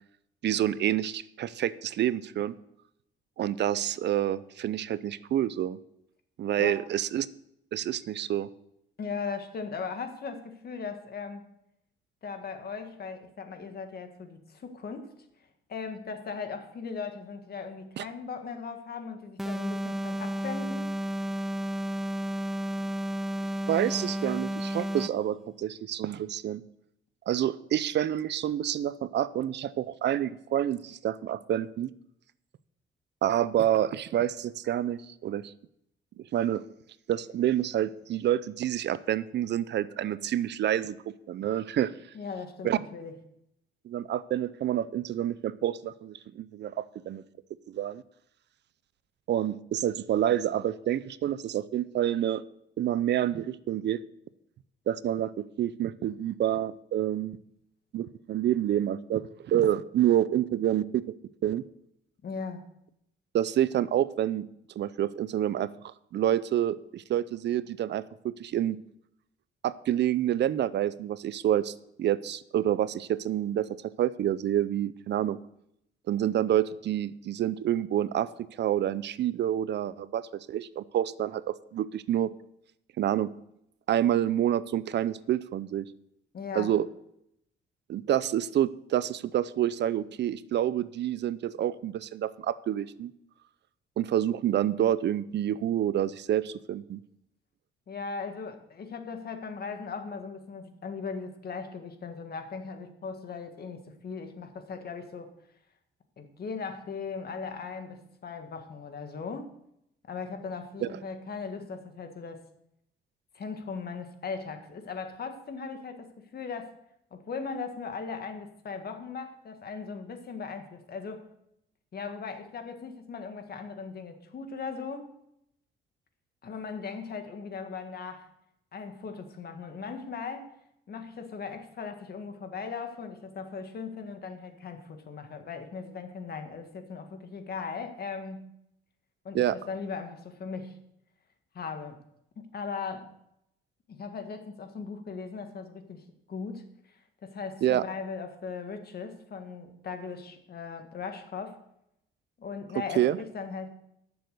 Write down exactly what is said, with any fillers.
wie so 'n ähnlich perfektes Leben führen. Und das, äh, finde ich halt nicht cool so, weil Ja. es ist es ist nicht so. Ja, das stimmt. Aber hast du das Gefühl, dass, ähm, da bei euch weil ich sage mal, ihr seid ja jetzt so die Zukunft, ähm, dass da halt auch viele Leute sind, die da irgendwie keinen Bock mehr drauf haben und die sich da so 'n bisschen von abwenden? Weiß es gar nicht. Ich hoffe es aber tatsächlich so 'n bisschen. Also, ich wende mich so 'n bisschen davon ab und ich habe auch einige Freunde, die sich davon abwenden. Aber ich weiß jetzt gar nicht oder ich ich meine, das Problem ist halt, die Leute, die sich abwenden, sind halt eine ziemlich leise Gruppe, ne? Ja, das stimmt natürlich. Wenn man abwendet, kann man auf Instagram nicht mehr posten, dass man sich von Instagram abgewendet hat sozusagen. Und ist halt super leise. Aber ich denke schon, dass es auf jeden Fall 'ne immer mehr in die Richtung geht, dass man sagt: „Okay, ich möchte lieber, ähm, wirklich mein Leben leben, anstatt, äh, nur auf Instagram Filter zu chillen.“ Ja. Das sehe ich dann auch, wenn zum Beispiel auf Instagram einfach Leute ich Leute sehe, die dann einfach wirklich in abgelegene Länder reisen, was ich so als jetzt oder was ich jetzt in letzter Zeit häufiger sehe, wie, keine Ahnung dann sind da Leute, die die sind irgendwo in Afrika oder in Chile oder was weiß ich und posten dann halt auch wirklich nur, keine Ahnung, einmal im Monat so 'n kleines Bild von sich. Ja. Also, das ist so das ist so das, wo ich sage: „Okay, ich glaube, die sind jetzt auch 'n bisschen davon abgewichen und versuchen dann dort irgendwie Ruhe oder sich selbst zu finden.“ Ja, also, ich habe das halt beim Reisen auch immer so 'n bisschen, dass ich dann über dieses Gleichgewicht dann so nachdenke. Also, ich poste da jetzt eh nicht so viel. Ich mache das halt, glaube ich, so je nachdem alle ein bis zwei Wochen oder so. Aber ich habe dann auf jeden Ja. Fall keine Lust, dass das halt so das Zentrum meines Alltags ist. Aber trotzdem habe ich halt das Gefühl, dass, obwohl man das nur alle ein bis zwei Wochen macht, das einen so 'n bisschen beeinflusst. Also ja, wobei ich glaube jetzt nicht, dass man irgendwelche anderen Dinge tut oder so aber man denkt halt irgendwie darüber nach, ein Foto zu machen. Und manchmal mache ich das sogar extra, dass ich irgendwo vorbeilaufe und ich das da voll schön finde und dann halt kein Foto mache, weil ich mir so denke: „Nein, das ist jetzt nun auch wirklich egal“, ähm, und ich das Ja. dann lieber einfach so für mich habe. Aber ich habe halt letztens auch so 'n Buch gelesen, das war so richtig gut. Das heißt Ja. „Survival of the Richest“ von Douglas, äh, Rushkoff. Und na ja, er Okay. spricht dann halt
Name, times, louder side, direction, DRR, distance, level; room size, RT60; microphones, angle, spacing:
voice 1, 0.4-2.5 3.4-5.8 6.4-7.3 7.7-8.5 18.0-18.1 23.7-26.6 27.3-31.9 33.2-35.5 36.2-36.6 37.1-41.0 41.3-41.9 42.6-42.8 43.8-47.2 47.7-48.0 49.3-52.4 52.8-54.0 54.9-55.3 55.6-57.4 57.9-61.0 61.4-61.6 63.3-64.5 64.8-65.7 66.1-68.8 69.6-73.7 74.0-75.4 76.1-82.3 83.0-83.3 83.9-85.9 86.5-86.9 87.9-93.1 94.0-97.0 110.8-110.9 139.3-139.6 147.6-147.8 153.0-153.2, right 11 dB, 60° right, 17 dB, 0.5 m, -28 dB
voice 2, 9.0-11.4 12.2-15.1 15.7-21.2 42.1-43.2 62.2-62.7 86.3-86.7 97.9-105.3 106.2-109.5 110.1-112.4 113.3-116.7 117.1-121.2 121.9-125.1 126.4-128.3 128.7-130.5 130.9-138.5 139.2-140.8 141.5-142.0 142.5-143.1 143.9-151.6 152.4-153.7, left 5 dB, 50° left, 7 dB, 1.8 m, -38 dB
sound 1, 19.4-25.3, equal, ahead, 0.4 m, -32 dB
11.5 x 7.0 x 6.6 m, 0.77 s
cardioid pair, 90°, 20 cm